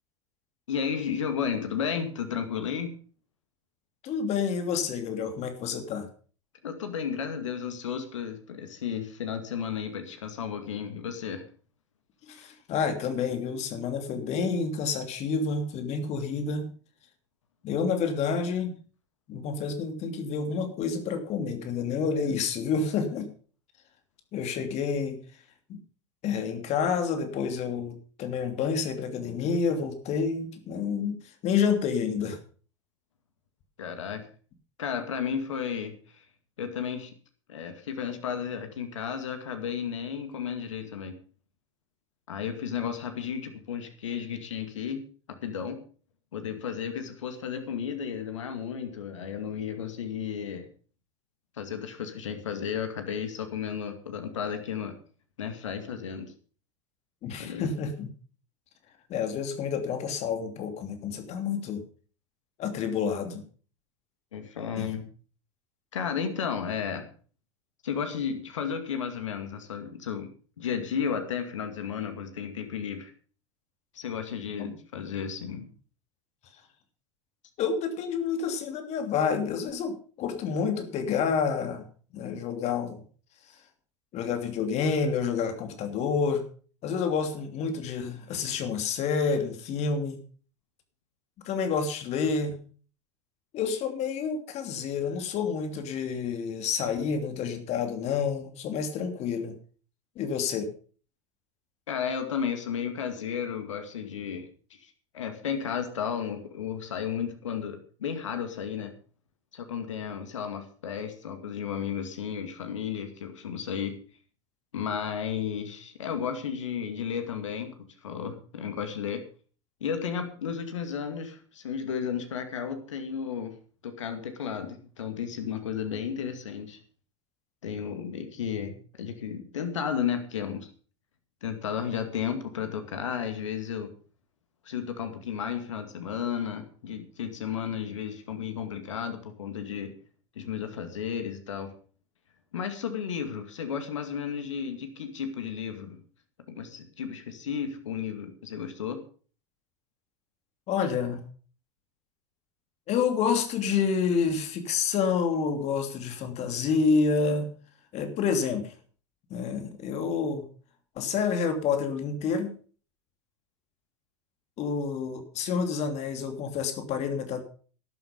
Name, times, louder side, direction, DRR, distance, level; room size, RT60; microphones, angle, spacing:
voice 1, 0.7-2.9 6.6-11.4 33.8-34.2 34.8-36.2 36.6-37.1 37.5-41.2 42.3-45.1 45.4-45.8 46.3-50.7 51.6-54.9 55.4-56.3 57.4-57.7 64.3-65.1 65.9-67.1 67.8-70.3 70.6-73.1 73.9-75.7 101.9-108.9 109.5-113.9 114.7-117.7 118.0-119.2 119.8-123.6 123.8-126.8 127.6-130.7 131.4-133.9 134.6-139.9 140.4-141.7 142.5-146.0 146.5-149.0, left 7 dB, 75° left, 7 dB, 2.2 m, -33 dB
voice 2, 4.0-6.1 12.3-16.7 17.6-18.7 19.3-23.3 24.3-25.2 25.7-25.8 26.2-31.2 31.4-32.4 57.2-58.1 59.1-61.8 62.6-63.4 64.8-64.9 74.6-74.7 77.6-81.8 82.1-83.0 84.1-86.4 86.8-90.2 91.4-92.6 93.5-99.5 100.2-100.7 150.7-151.2 152.9-157.5 157.9-158.7 159.3-160.5 161.0-162.5 164.6-167.4, left 5 dB, 45° left, 7 dB, 3.0 m, -29 dB
13.0 x 11.5 x 5.3 m, 0.41 s
hypercardioid pair, 85°, 16 cm